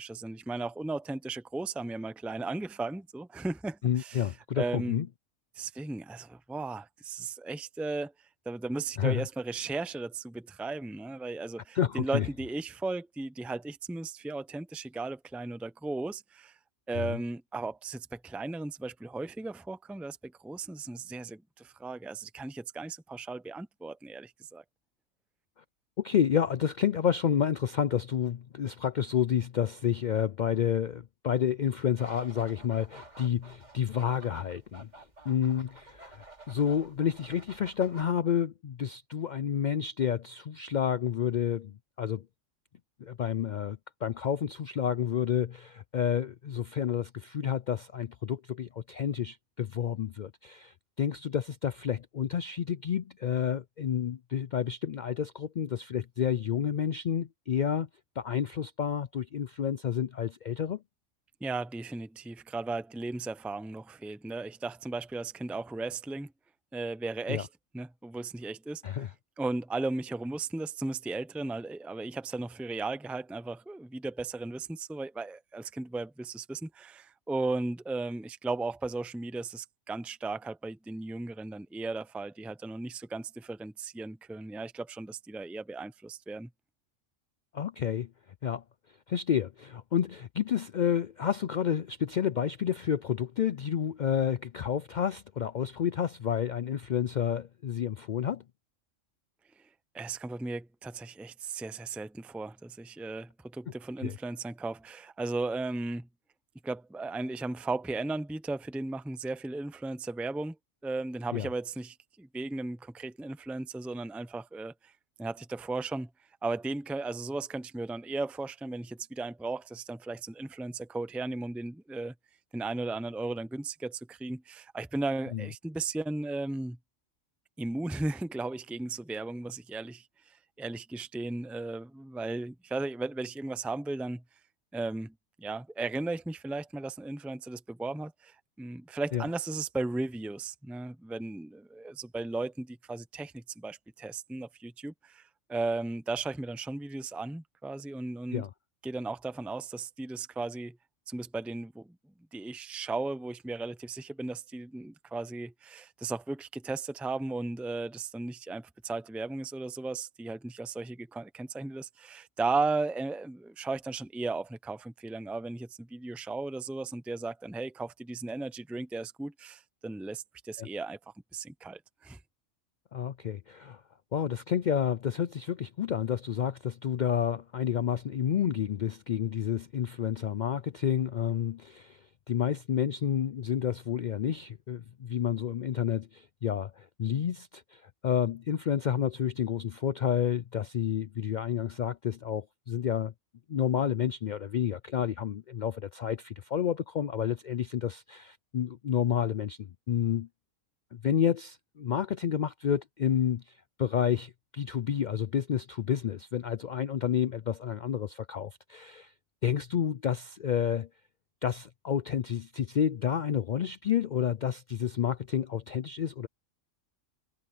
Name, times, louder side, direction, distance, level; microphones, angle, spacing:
voice 1, 0.0-4.3 4.6-5.0 5.6-8.1 8.5-16.6 16.9-24.6 61.4-66.3 66.7-67.5 67.7-69.0 69.4-86.5 99.9-106.1 106.6-110.6 110.8-114.9 115.2-116.1 116.4-122.1 122.5-126.8 127.6-134.2 134.7-148.4 148.8-150.8 151.1-152.0 152.3-171.0 171.3-172.2, right 3 dB, ahead, 0.6 m, -36 dB
voice 2, 3.8-5.1 9.0-9.2 11.7-12.3 16.9-17.2 26.0-34.9 35.3-42.3 43.0-57.9 58.2-60.8 67.3-67.4 68.8-69.1 87.5-88.1 88.4-88.6 89.1-98.4 104.0-104.2 111.3-111.5 125.3-125.5 139.1-139.2 148.3-148.5 170.6-170.7 172.9-173.8 174.1-193.1 193.5-200.3 200.9-209.1 209.4-210.9 211.4-216.3, left 9 dB, 70° left, 0.4 m, -30 dB
sound 1, 32.0-38.1, right 2 dB, 35° right, 3.1 m, -52 dB
omnidirectional pair, 1.3 m